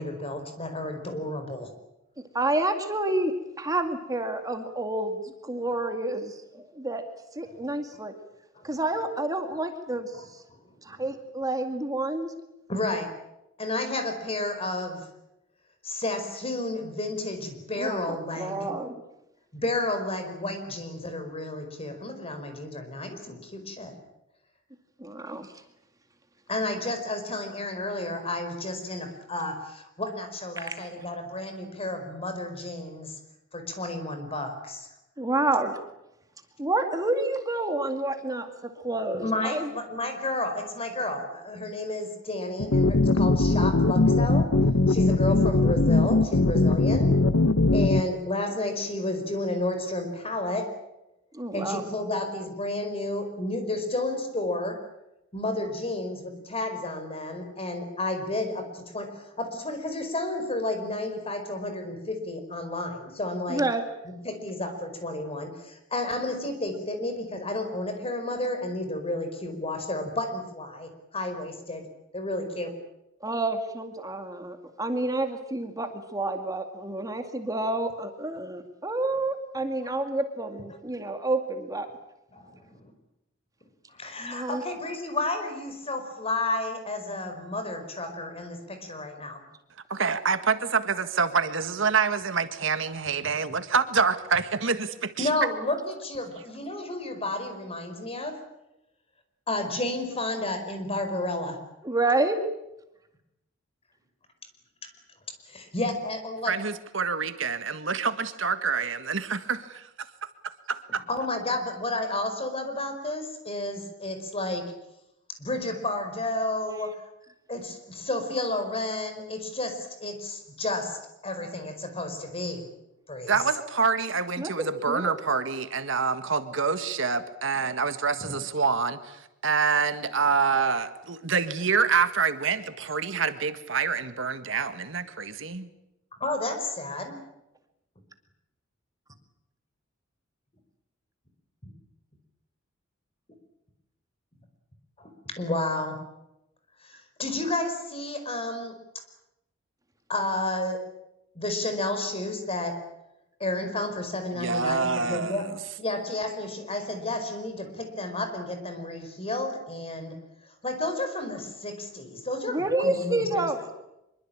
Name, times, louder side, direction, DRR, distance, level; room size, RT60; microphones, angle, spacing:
voice 1, 0.0-1.7 7.5-7.7 8.5-8.7 10.1-10.6 10.8-11.0 12.7-13.1 13.6-15.1 15.8-18.7 19.5-23.9 26.5-33.2 33.5-34.9 39.2-44.5 44.9-47.1 47.7-50.8 51.5-54.8 55.3-63.6 64.0-71.9 72.1-72.7 82.3-82.8 83.9-89.4 95.2-98.4 99.5-101.6 105.5-106.5 111.1-114.7 115.4-117.0 117.5-122.7 123.1-123.4 136.2-137.2 145.0-146.0 146.8-148.7 150.1-150.8 151.3-152.8 153.4-155.4 155.8-160.1 160.6-163.4, left 2 dB, 30° left, 7 dB, 5.1 m, -31 dB
voice 2, 2.3-7.0 7.4-8.1 8.6-10.4 10.8-12.3 17.8-19.0 25.0-25.5 30.6-30.8 35.2-35.8 36.6-39.7 51.3-51.8 63.5-63.8 73.2-81.9 84.2-84.6 101.8-102.4 124.4-125.1 162.5-163.7, right 2 dB, 20° right, 6 dB, 2.2 m, -29 dB
sound 1, 42.6-48.0, left 2 dB, 80° left, 1.2 m, -21 dB
voice 3, 89.9-95.3 106.5-109.9 110.4-111.0 123.3-135.7 154.4-155.5, right 5 dB, 70° right, 10 dB, 1.8 m, -26 dB
25.5 x 23.5 x 8.8 m, 0.88 s
head